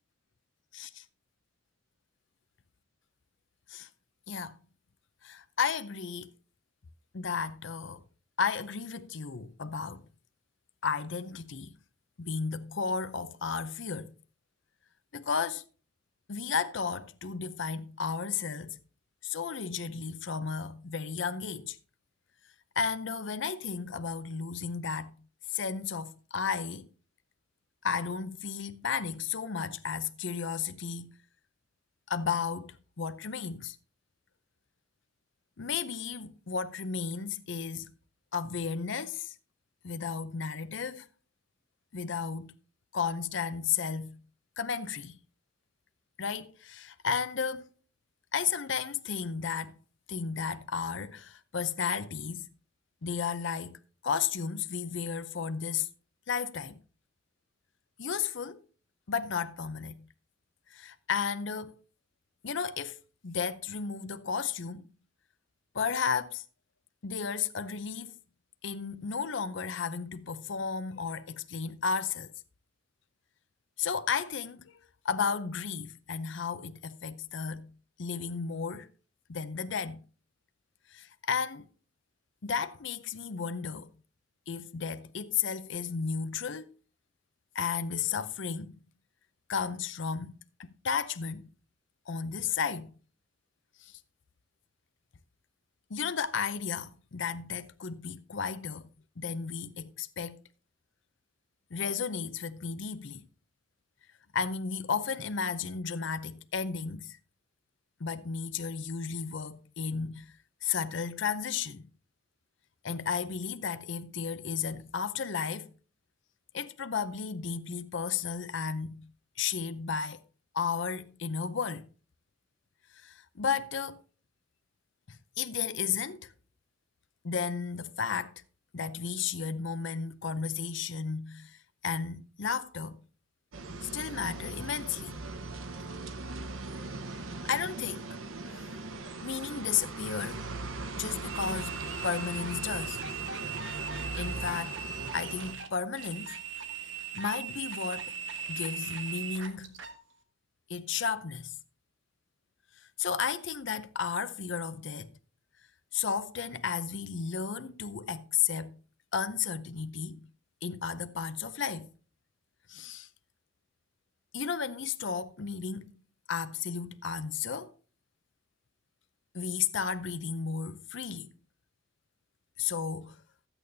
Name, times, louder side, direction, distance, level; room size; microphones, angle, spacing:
voice 1, 4.3-4.6 5.2-6.3 7.1-8.0 8.4-10.0 10.8-11.7 12.2-14.1 15.1-15.6 16.3-18.8 19.2-21.8 22.8-25.1 25.5-26.9 27.8-31.1 32.1-33.8 35.6-37.9 38.3-39.3 39.8-41.1 41.9-42.6 42.9-44.2 44.6-45.2 46.2-47.7 48.3-49.8 50.1-52.5 53.0-53.8 54.0-55.9 56.3-56.8 58.0-58.6 59.1-60.1 60.7-61.7 62.4-64.9 65.7-66.4 67.0-68.2 68.6-72.3 73.8-78.9 79.3-80.0 80.9-81.6 82.4-83.9 84.5-86.8 87.5-88.8 89.5-91.5 92.1-92.9 93.8-94.0 95.9-98.9 99.2-100.4 101.7-103.3 104.3-107.2 108.0-110.3 110.6-111.9 112.8-115.7 116.5-119.1 119.4-120.2 120.5-121.9 122.9-124.0 125.1-126.3 127.2-128.3 128.7-133.0 133.8-135.2 137.4-138.0 138.5-138.7 139.2-140.5 141.0-143.0 144.1-144.8 145.1-146.4 147.1-148.1 148.5-149.8 150.7-151.6 152.8-155.1 155.9-158.8 159.1-160.3 160.6-161.9 162.7-163.1 164.3-165.9 166.3-167.7 169.3-171.3 172.6-173.2, left 6 dB, 65° left, 0.6 m, -33 dB
sound 1, 133.5-145.5, right 2 dB, 85° right, 1.0 m, -39 dB
sound 2, 141.3-150.0, right 6 dB, 65° right, 1.4 m, -39 dB
14.5 x 8.8 x 2.7 m
head